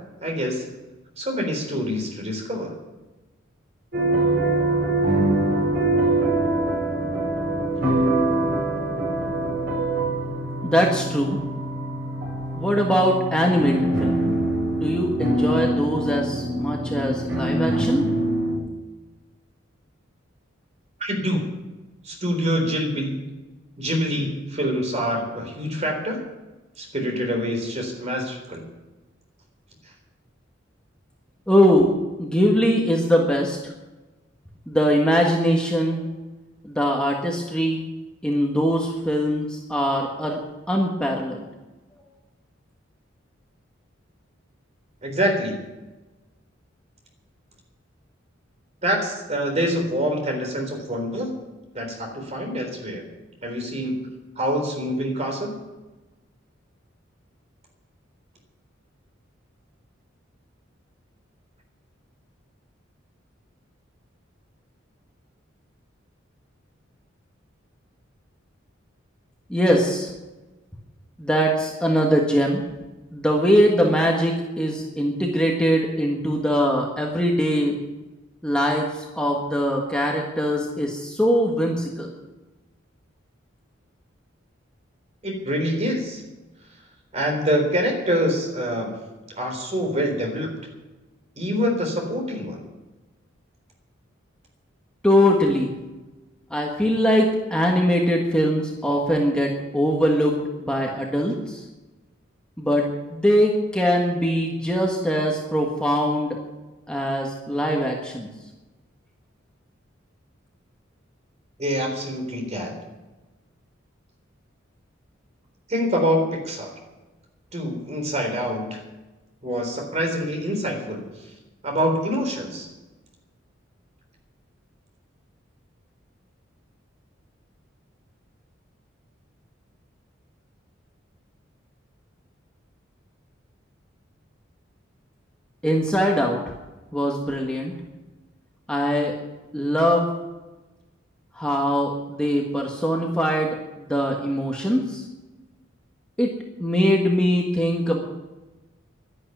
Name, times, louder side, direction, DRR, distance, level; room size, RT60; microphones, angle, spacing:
voice 1, 0.2-0.6 1.2-2.7 21.0-21.4 22.0-23.3 23.8-26.2 26.8-28.6 45.0-45.6 48.8-51.3 51.7-53.1 53.4-54.1 54.4-55.6 85.2-86.2 87.1-88.9 89.3-90.5 91.4-92.6 111.6-112.7 115.7-116.8 117.5-118.8 119.4-121.0 121.6-122.7, equal, 35° right, 2 dB, 3.8 m, -25 dB
sound 1, 3.9-18.6, right 1 dB, 55° right, 6.2 m, -24 dB
voice 2, 10.6-11.4 12.5-14.2 14.7-18.1 31.5-31.9 32.2-33.6 34.7-36.0 36.6-37.8 38.2-40.4 40.7-41.5 69.5-70.1 71.2-72.6 73.1-77.8 78.4-82.1 95.0-95.7 96.5-101.6 102.6-106.4 106.9-108.3 135.6-136.4 136.9-137.7 138.7-139.2 139.5-140.1 141.3-145.0 146.2-146.3 146.6-148.0, equal, 5° left, -1 dB, 1.6 m, -22 dB
12.0 x 11.0 x 9.3 m, 1.1 s
head